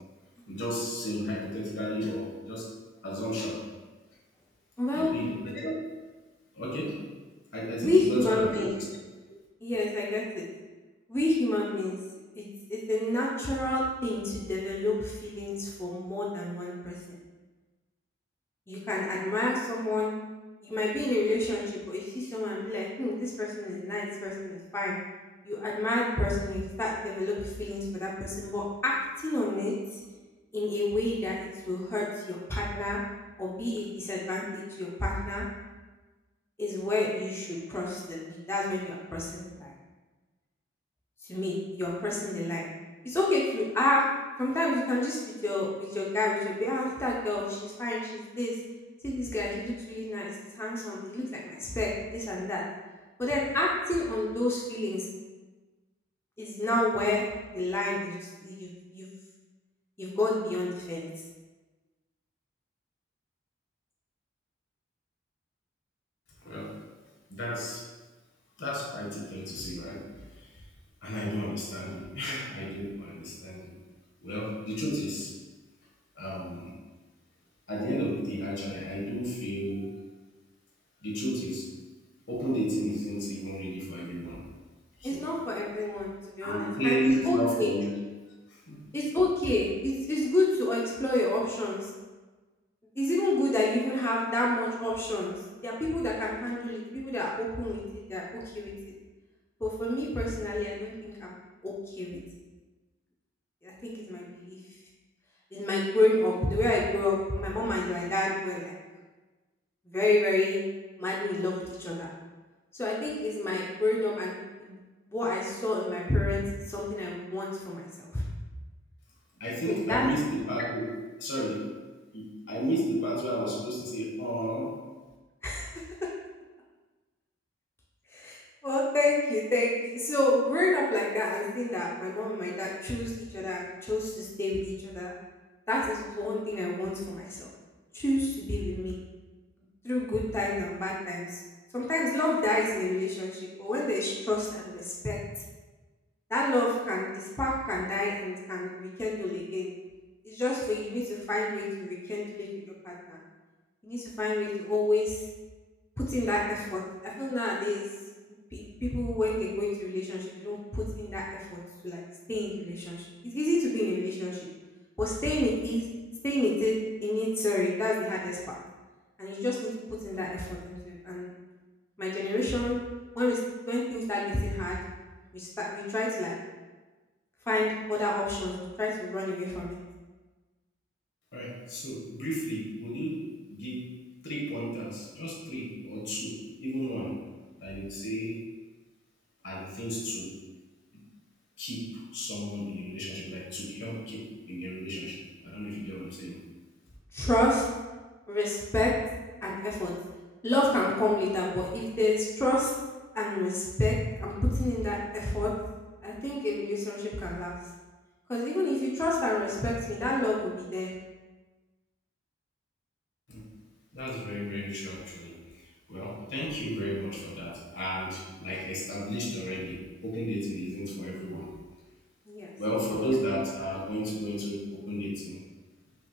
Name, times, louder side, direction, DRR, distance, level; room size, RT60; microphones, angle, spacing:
voice 1, 0.5-2.7 3.0-3.6 4.9-5.7 6.5-7.0 7.5-8.8 66.4-66.8 67.3-67.9 68.6-70.6 71.0-73.7 74.2-75.4 76.1-76.7 77.7-80.0 81.0-81.7 82.3-84.4 85.0-85.3 86.4-87.9 88.5-88.8 119.4-121.6 122.1-124.8 181.3-183.2 183.5-184.0 184.2-187.1 187.6-188.4 189.4-190.4 190.9-191.0 191.6-196.4 213.3-213.5 213.9-215.6 215.9-221.5 222.6-225.4, equal, 70° left, -3 dB, 1.1 m, -33 dB
voice 2, 4.8-5.1 7.8-8.7 9.6-10.4 11.1-12.0 12.3-17.0 18.7-20.1 20.6-25.0 25.4-30.0 30.5-33.0 33.4-35.4 36.6-39.7 41.3-42.7 43.0-44.0 44.4-48.6 49.0-52.6 53.2-55.1 56.4-59.1 60.0-61.1 85.0-87.7 88.9-91.9 93.0-98.7 99.6-101.3 101.6-102.2 103.6-104.6 105.5-108.7 109.8-110.6 111.0-112.1 112.8-114.8 115.1-118.3 119.6-120.0 125.4-126.1 128.1-135.1 135.7-137.5 137.9-139.0 139.8-141.4 141.7-145.2 146.3-149.7 150.2-153.2 153.8-155.2 156.0-157.9 158.5-161.2 161.5-162.0 162.3-164.4 165.0-165.9 166.2-168.6 169.2-169.7 170.0-171.3 172.0-172.8 173.2-173.4 173.6-174.8 175.3-176.3 177.5-179.8 197.1-197.6 198.3-198.9 199.4-199.9 200.4-202.7 203.1-205.5 206.0-207.5 208.3-210.9 222.3-222.5, left 1 dB, 15° left, -4 dB, 0.5 m, -30 dB
5.7 x 2.5 x 2.9 m, 1.2 s
head